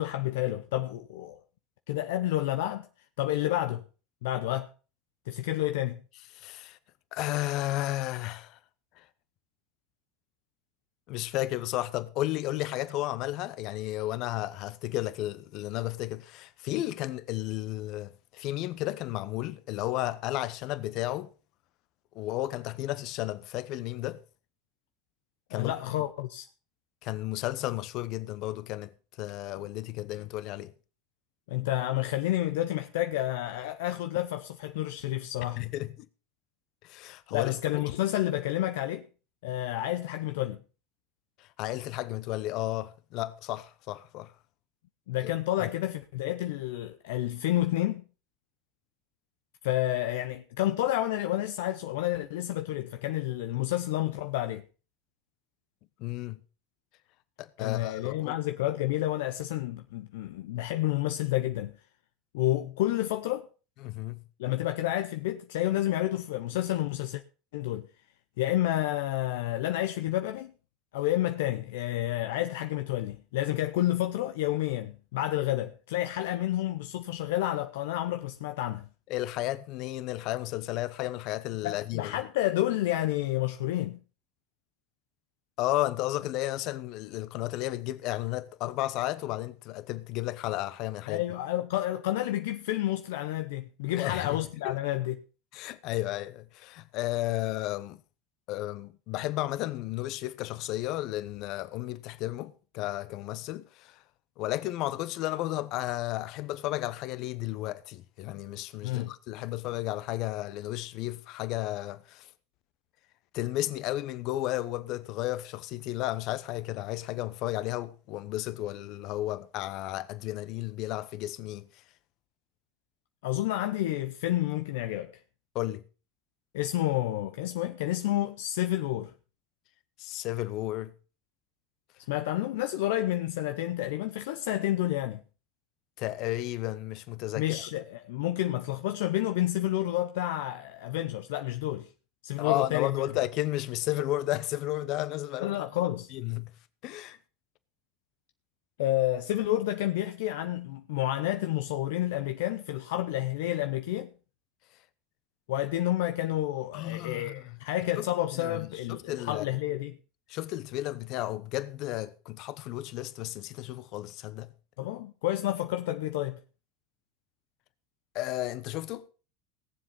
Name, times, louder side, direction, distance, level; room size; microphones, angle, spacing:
voice 1, 0.0-1.4 1.9-2.9 3.2-3.8 4.2-4.7 5.3-6.0 25.5-26.5 31.5-35.6 37.3-39.0 39.4-40.6 45.1-48.0 49.6-54.6 57.6-61.7 62.3-63.5 64.4-67.2 67.5-67.9 68.4-70.5 70.9-78.9 81.6-84.0 91.1-95.2 108.8-109.1 123.2-125.1 126.5-129.1 132.1-135.2 137.4-141.9 142.2-143.0 145.4-146.1 148.8-154.1 155.5-160.0 164.8-166.4, left 14 dB, 75° left, 0.7 m, -30 dB
voice 2, 6.3-6.8 7.1-8.6 9.0-9.1 11.1-21.3 22.1-24.2 25.5-25.7 27.0-30.7 35.6-36.1 36.8-37.8 41.4-44.3 45.2-45.3 45.6-45.7 56.0-56.4 57.4-58.4 63.8-64.2 79.1-82.1 85.6-91.2 93.9-94.8 95.5-98.0 98.5-104.0 104.4-112.3 113.3-121.7 125.5-125.8 130.0-130.9 136.0-137.6 142.4-145.6 146.1-146.5 146.8-147.2 156.7-157.6 158.0-158.1 158.3-159.5 160.3-164.5 168.1-169.0, left 16 dB, 60° left, 1.0 m, -33 dB
17.5 x 7.5 x 5.5 m
hypercardioid pair, 80°, 0 cm